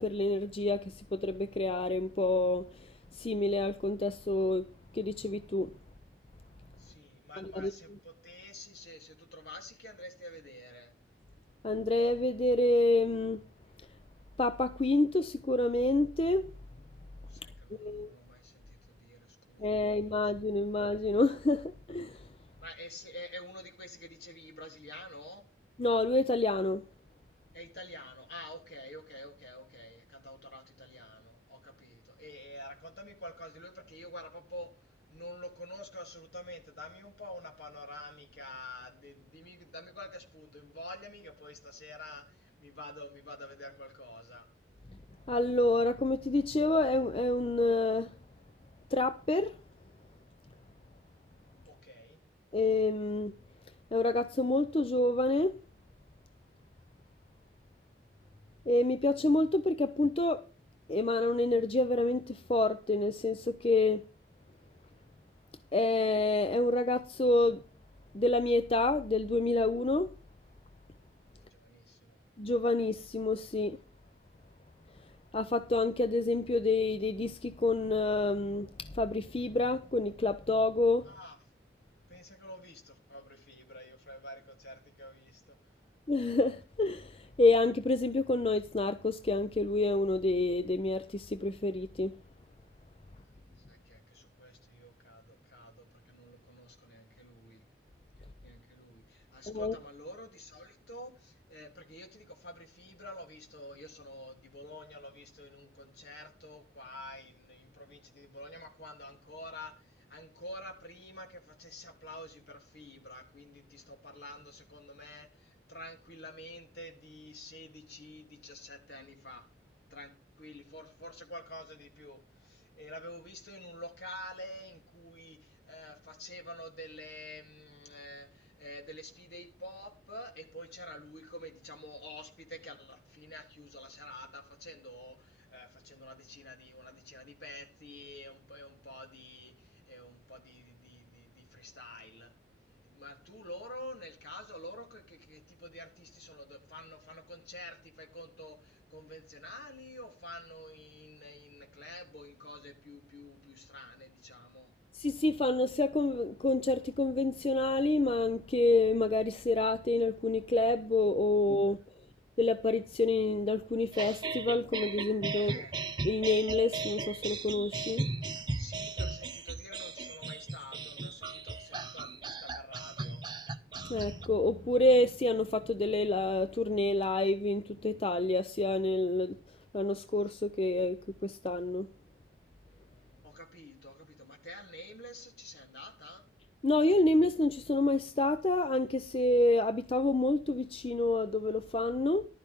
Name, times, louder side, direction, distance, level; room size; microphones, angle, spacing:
voice 1, 0.0-4.7 4.9-5.7 7.4-7.7 11.6-13.4 14.4-16.4 17.8-18.1 19.6-22.3 25.8-26.8 45.3-48.1 48.9-49.6 52.5-53.3 53.9-55.6 58.7-60.5 60.9-64.0 65.7-67.6 68.1-70.1 72.4-73.8 75.3-81.1 86.1-92.1 99.5-99.7 154.9-161.8 162.4-165.6 166.0-168.1 173.9-179.4 179.7-181.9 186.6-192.3, left 2 dB, 30° left, 0.5 m, -28 dB
voice 2, 6.8-10.9 17.3-20.3 20.7-20.8 22.6-25.4 27.5-34.7 35.1-44.5 51.7-52.2 71.5-72.2 81.0-81.4 82.1-85.6 93.7-97.6 98.4-119.4 119.9-120.1 120.4-142.3 142.9-154.7 161.3-161.4 165.3-165.7 168.3-173.2 183.2-186.2, left 1 dB, 70° left, 3.0 m, -48 dB
sound 1, 163.9-174.3, right 3 dB, 25° right, 0.7 m, -37 dB
14.5 x 12.0 x 3.6 m
head